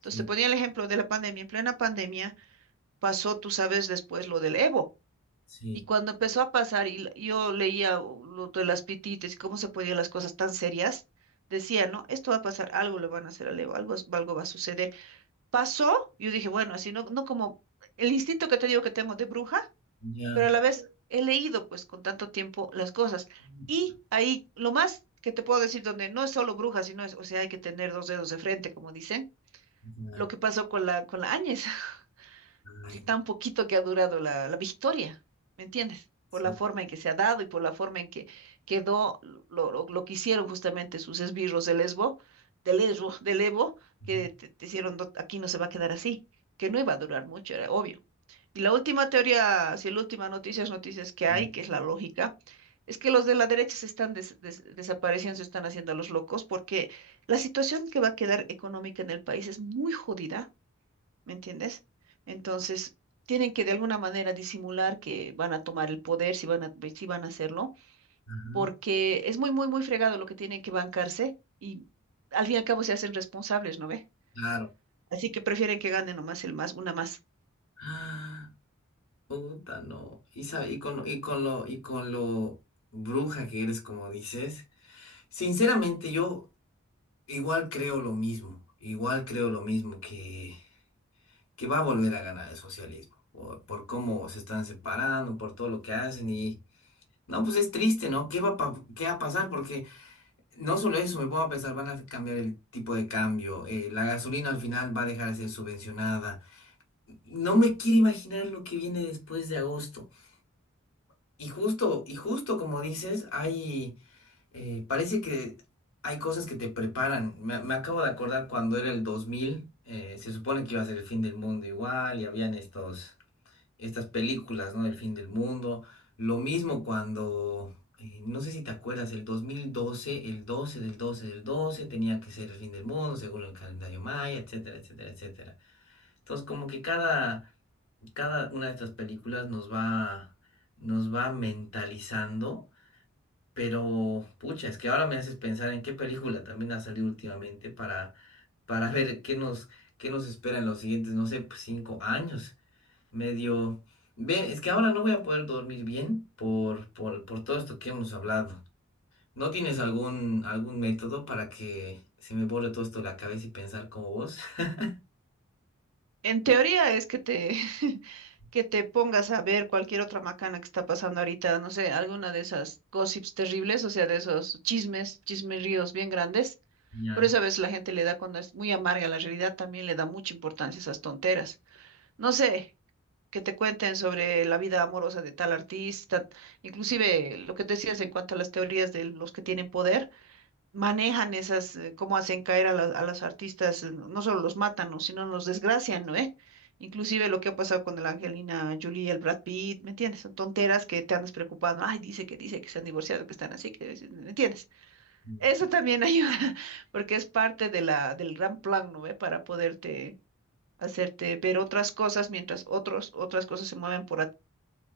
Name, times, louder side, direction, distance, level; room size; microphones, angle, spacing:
voice 1, 0.0-2.3 3.0-4.9 5.9-11.0 11.5-15.2 15.5-17.5 18.0-19.7 20.3-23.4 23.7-25.0 25.2-29.2 30.2-32.4 32.9-35.2 35.6-36.0 36.3-42.1 42.7-43.7 44.1-44.3 44.6-46.2 46.6-48.0 48.5-52.6 52.9-60.5 61.3-61.8 62.3-62.9 63.3-67.7 68.5-71.3 71.6-71.8 72.3-74.0 75.1-77.2 166.2-176.5 177.2-181.9 182.2-182.7 183.3-190.1 190.7-196.3 196.8-204.6 205.4-210.1 210.8-214.3, right 6 dB, 80° right, 0.5 m, -29 dB
voice 2, 20.0-20.4 23.4-23.6 29.8-30.2 32.6-33.1 44.1-44.2 51.3-51.4 68.3-68.6 74.3-74.7 77.8-78.5 79.3-82.5 82.9-84.6 84.9-86.4 87.3-90.6 91.6-93.0 93.3-96.5 97.3-100.2 100.5-106.7 107.2-110.0 111.4-113.9 114.5-115.5 116.0-123.1 123.8-127.7 128.0-135.5 136.3-137.4 138.2-140.3 140.8-142.6 143.6-148.4 148.7-152.5 153.1-153.8 154.2-158.6 159.4-165.0 176.9-177.3 205.2-205.4, left 2 dB, 80° left, 1.0 m, -31 dB
3.5 x 2.1 x 2.4 m
head